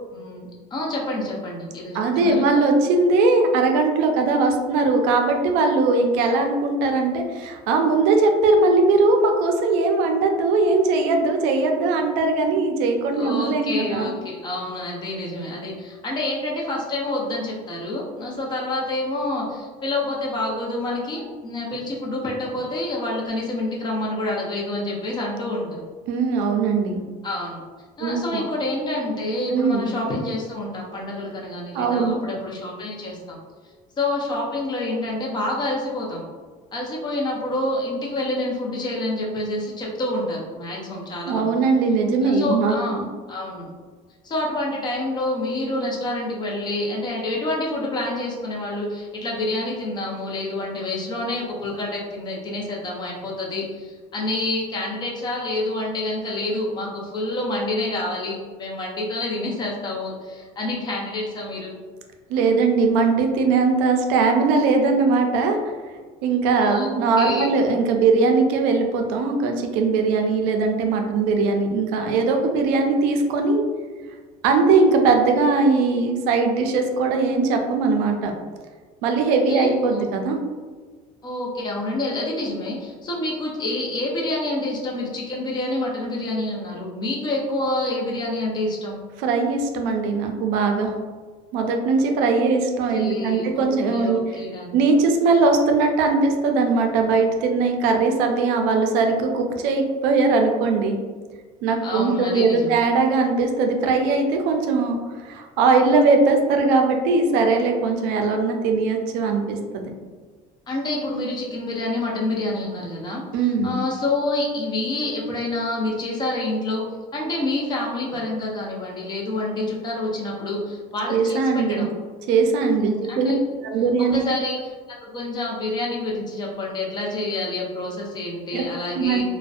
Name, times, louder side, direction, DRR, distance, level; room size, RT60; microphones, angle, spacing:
voice 1, 0.1-2.5 13.2-25.8 27.2-27.6 28.0-33.4 34.0-36.3 36.7-41.5 42.2-43.0 43.3-43.7 44.2-61.8 66.6-67.5 79.3-80.0 81.2-89.0 92.4-92.5 92.9-94.7 101.8-102.8 110.7-116.8 117.1-121.9 122.8-123.4 124.1-124.7 125.0-129.2, left 2 dB, 25° left, -2 dB, 0.5 m, -28 dB
voice 2, 1.9-14.1 26.1-27.0 28.0-28.4 29.5-29.9 31.7-32.2 41.3-43.1 62.3-65.6 66.2-73.6 74.4-78.3 79.0-80.4 89.2-90.9 91.5-94.2 94.7-101.0 101.6-109.9 113.3-113.7 121.1-121.9 122.3-123.3 123.6-124.2 128.5-128.6 128.9-129.2, right 3 dB, 85° right, 4 dB, 0.4 m, -20 dB
2.5 x 2.1 x 2.3 m, 1.5 s
cardioid pair, 140°, 16 cm